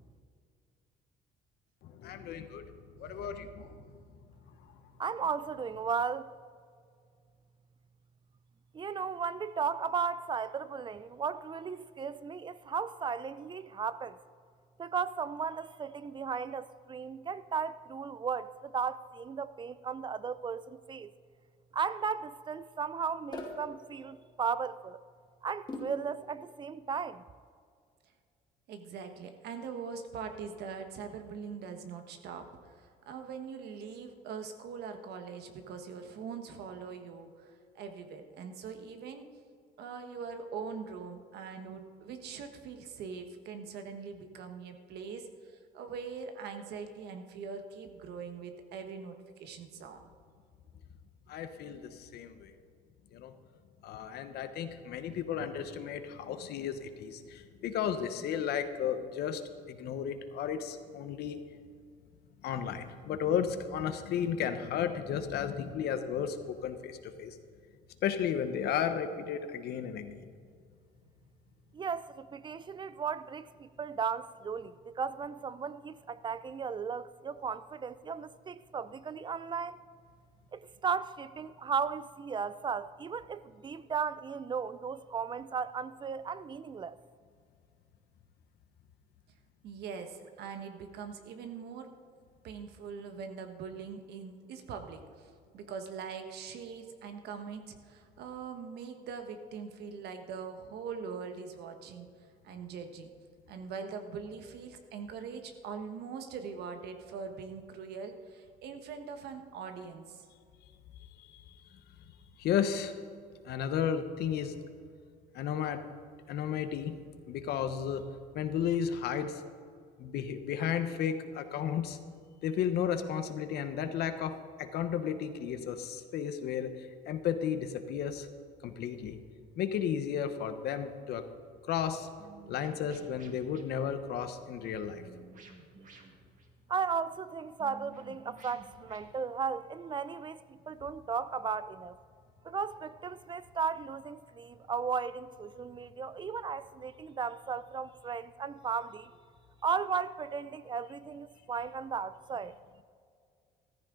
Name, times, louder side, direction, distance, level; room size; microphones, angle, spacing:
voice 1, 1.8-2.7 3.0-3.9 51.3-52.5 53.1-53.3 53.8-59.4 59.7-61.4 62.4-67.3 68.0-70.2 111.2-111.4 112.4-112.9 113.4-114.6 115.3-115.8 116.3-117.0 117.3-118.1 118.3-119.4 120.0-122.0 122.4-126.7 127.1-128.3 128.6-129.2 129.6-131.2 131.7-132.1 132.5-135.0, left 8 dB, 70° left, 1.1 m, -33 dB
voice 2, 5.0-6.3 8.7-14.2 14.8-21.1 21.7-25.0 25.4-27.2 71.7-79.8 80.5-87.0 136.7-142.0 142.4-149.1 149.6-152.5, right 6 dB, 30° right, 0.5 m, -35 dB
sound 1, 23.3-23.6 25.7-26.1, left 2 dB, 25° left, 2.5 m, -39 dB
voice 3, 28.7-32.4 32.8-39.3 39.8-45.3 45.7-50.0 89.6-91.9 92.4-102.1 102.4-103.1 103.5-110.2, right 6 dB, 75° right, 1.4 m, -42 dB
sound 2, 132.2-133.6 134.9-136.5 137.6-139.0, right 4 dB, 50° right, 1.9 m, -53 dB
14.5 x 14.0 x 3.9 m
cardioid pair, 110°, 17 cm